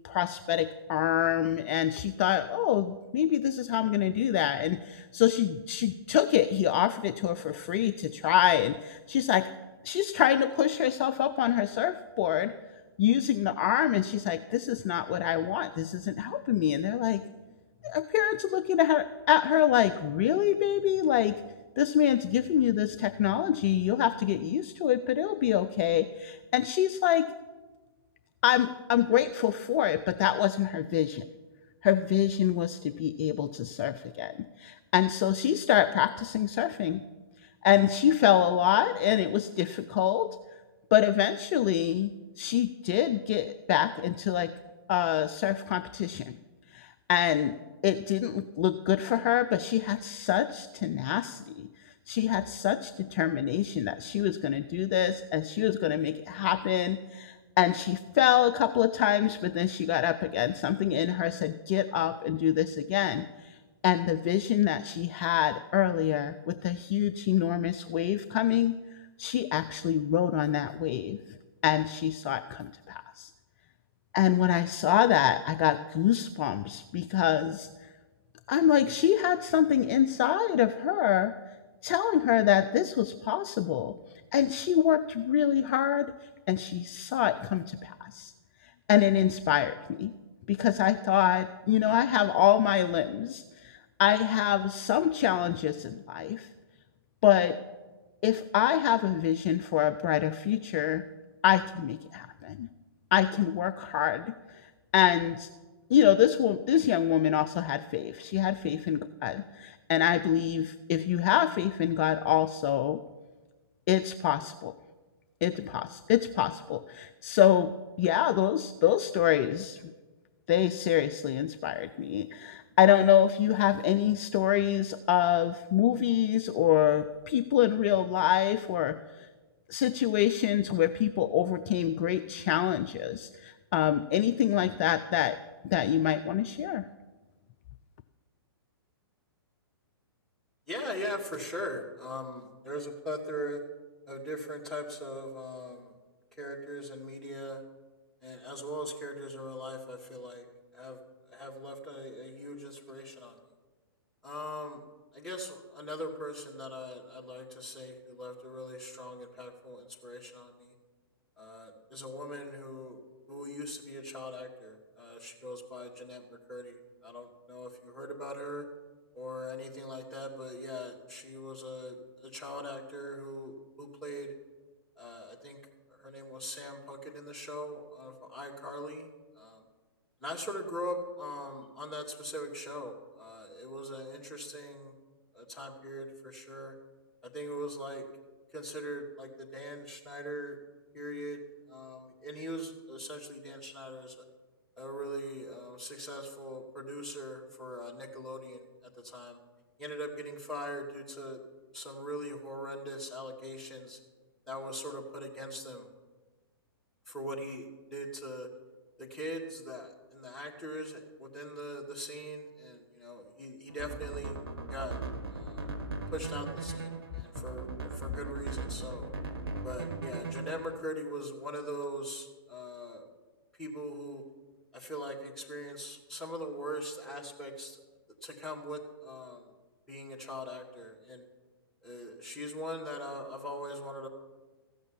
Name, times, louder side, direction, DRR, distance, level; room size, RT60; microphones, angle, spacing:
voice 1, 0.0-9.5 9.8-12.5 13.0-17.2 17.8-21.4 21.8-27.3 28.4-31.2 31.8-37.0 37.6-40.3 40.9-44.5 44.9-46.4 46.7-47.5 47.8-63.6 63.8-71.2 71.6-73.3 74.1-77.7 78.5-81.3 81.8-84.0 84.3-88.3 88.6-90.1 90.5-96.5 97.2-97.6 98.2-101.0 101.4-102.7 103.1-105.5 105.9-113.0 113.9-114.7 115.4-117.7 118.0-119.8 120.5-129.3 129.7-135.4 135.6-136.8, left 12 dB, 30° left, 12 dB, 0.3 m, -26 dB
voice 2, 140.7-143.6 144.1-145.9 146.3-147.6 148.2-150.5 150.7-153.4 154.2-154.8 155.1-160.7 161.4-168.7 169.1-174.3 175.0-175.6 175.9-179.1 179.4-179.6 180.2-184.9 185.3-186.7 187.2-188.0 188.5-190.6 190.9-191.4 191.7-194.2 194.8-199.4 199.8-201.4 201.7-204.0 204.5-205.9 207.1-208.5 209.0-214.4 214.7-215.0 215.3-215.7 216.1-219.1 219.6-223.1 223.6-224.2 224.7-227.8 228.2-229.5 229.9-231.2 231.8-234.1, equal, 5° left, -3 dB, 1.8 m, -41 dB
sound 1, 213.7-220.8, right 3 dB, 70° right, 1.4 m, -38 dB
14.5 x 6.5 x 7.2 m, 1.3 s
figure-of-eight pair, 115°, 13 cm